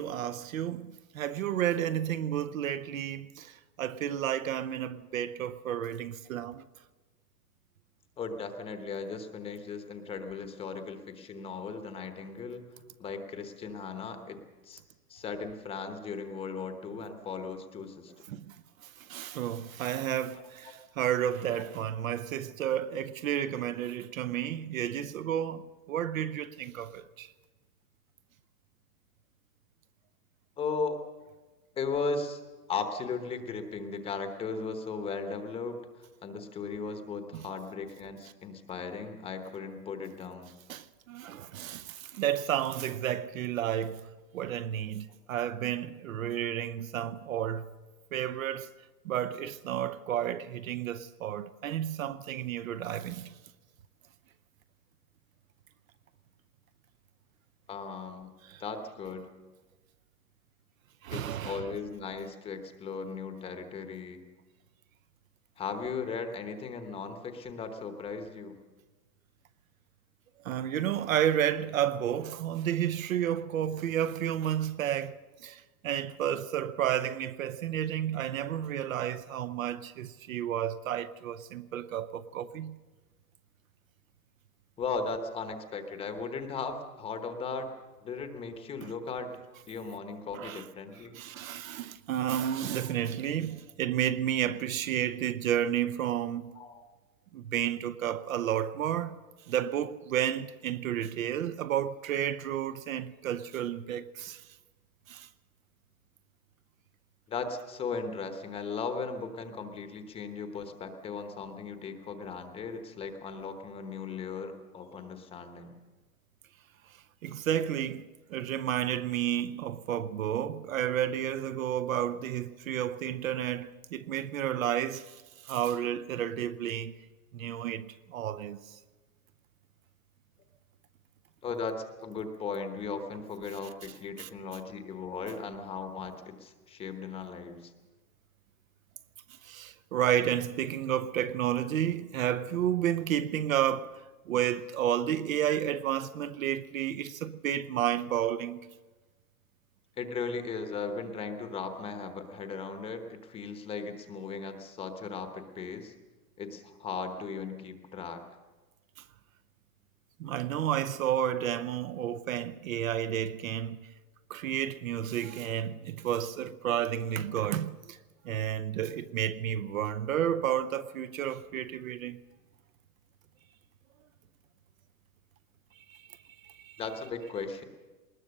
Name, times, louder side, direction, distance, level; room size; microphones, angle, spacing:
voice 1, 0.0-6.6 18.3-18.5 19.0-27.3 37.3-37.4 40.7-47.7 48.1-48.7 49.0-53.3 58.5-58.6 61.0-61.6 70.4-75.2 75.4-82.8 90.3-90.6 91.1-96.5 97.3-99.2 99.5-104.4 105.1-105.3 117.2-125.1 125.4-126.9 127.3-128.6 134.2-134.3 139.4-148.6 160.2-163.8 164.3-168.0 168.2-172.2 175.9-176.0 176.4-176.8, right 10 dB, 55° right, 0.8 m, -31 dB
voice 2, 8.2-12.6 13.0-14.4 14.6-14.8 15.1-18.1 21.6-21.7 22.6-22.7 30.6-31.0 31.8-32.4 32.7-40.5 57.7-58.3 58.6-59.3 61.1-64.2 65.6-68.6 84.8-87.7 88.0-89.3 89.7-91.2 92.7-92.9 93.5-93.6 96.5-96.8 107.3-115.7 131.4-131.7 132.0-137.7 150.0-155.9 156.4-158.2 176.8-177.6, left 5 dB, 10° left, 1.0 m, -37 dB
20.0 x 20.0 x 6.6 m
hypercardioid pair, 150°, 48 cm